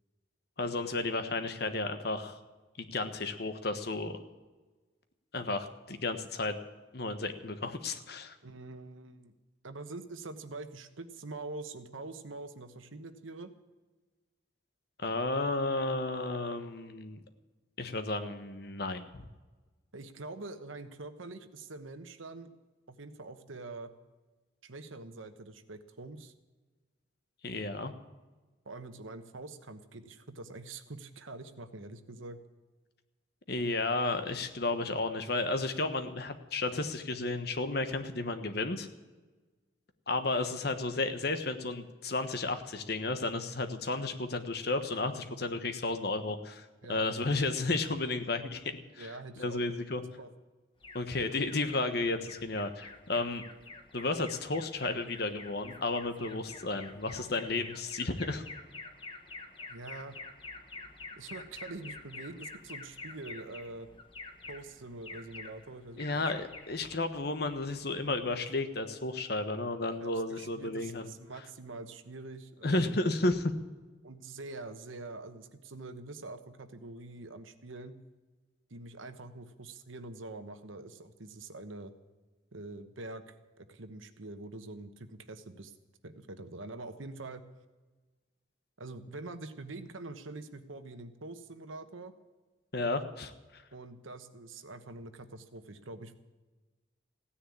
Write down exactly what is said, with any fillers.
Weil sonst wäre die Wahrscheinlichkeit ja einfach gigantisch hoch, dass du einfach die ganze Zeit nur Insekten bekommst. Mm, aber sind, ist da zum Beispiel Spitzmaus und Hausmaus und das verschiedene Tiere? Ähm, Ich würde sagen, nein. Ich glaube, rein körperlich ist der Mensch dann auf jeden Fall auf der schwächeren Seite des Spektrums. Ja. Vor allem, wenn es um einen Faustkampf geht. Ich würde das eigentlich so gut wie gar nicht machen, ehrlich gesagt. Ja, ich glaube ich auch nicht, weil, also ich glaube, man hat statistisch gesehen schon mehr Kämpfe, die man gewinnt. Aber es ist halt so, se selbst wenn es so ein zwanzig achtzig Ding ist, dann ist es halt so zwanzig Prozent du stirbst und achtzig Prozent du kriegst tausend Euro. Äh, Ja, Das würde ich jetzt nicht unbedingt reingehen, ja, hätte ich das auch nicht Risiko. gemacht. Okay, die, die Frage jetzt ist genial. Ähm, Du wirst als Toastscheibe wiedergeboren, aber mit Bewusstsein. Was ist dein Lebensziel? Ja, ich mag, kann ich mich bewegen. Es gibt so ein Spiel, äh, Post-Simulator, ich weiß nicht, kennst du Ja, das? ich glaube, wo man sich so immer überschlägt als Toastscheibe, ne, und Ich dann habe es so sich so gespielt, das bewegen kann. ist maximal schwierig. Ähm, Und sehr, sehr, also es gibt so eine gewisse Art von Kategorie an Spielen, die mich einfach nur frustrieren und sauer machen. Da ist auch dieses eine äh, Berg-Erklimmen-Spiel, wo du so ein Typen Kessel bist, fällt mir fällt da rein. Aber auf jeden Fall, also wenn man sich bewegen kann, dann stelle ich es mir vor wie in dem Post-Simulator. Ja. Und das ist einfach nur eine Katastrophe. Ich glaube, ich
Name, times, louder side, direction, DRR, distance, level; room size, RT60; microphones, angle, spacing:
voice 1, 0.6-2.4 2.8-4.2 5.3-6.6 6.9-8.3 15.0-17.2 17.8-19.2 27.4-27.9 33.5-38.9 40.1-50.0 50.9-53.4 53.9-58.4 66.0-71.1 72.6-73.5 92.7-93.6, left 2 dB, 50° left, 8 dB, 1.3 m, -33 dB
voice 2, 8.4-9.3 9.6-13.5 19.9-22.5 22.9-23.9 24.6-26.3 28.6-32.4 46.8-47.1 48.9-49.8 50.2-50.3 53.2-53.3 59.7-60.2 61.2-63.9 64.5-66.3 70.0-73.0 74.0-78.0 78.7-81.9 82.5-85.7 86.0-87.4 88.8-92.1 93.7-96.1, right 2 dB, 85° right, 9 dB, 1.2 m, -45 dB
Alarm, 50.8-68.4, left 3 dB, 25° left, 1.3 m, -48 dB
16.0 x 10.0 x 8.5 m, 1.3 s
head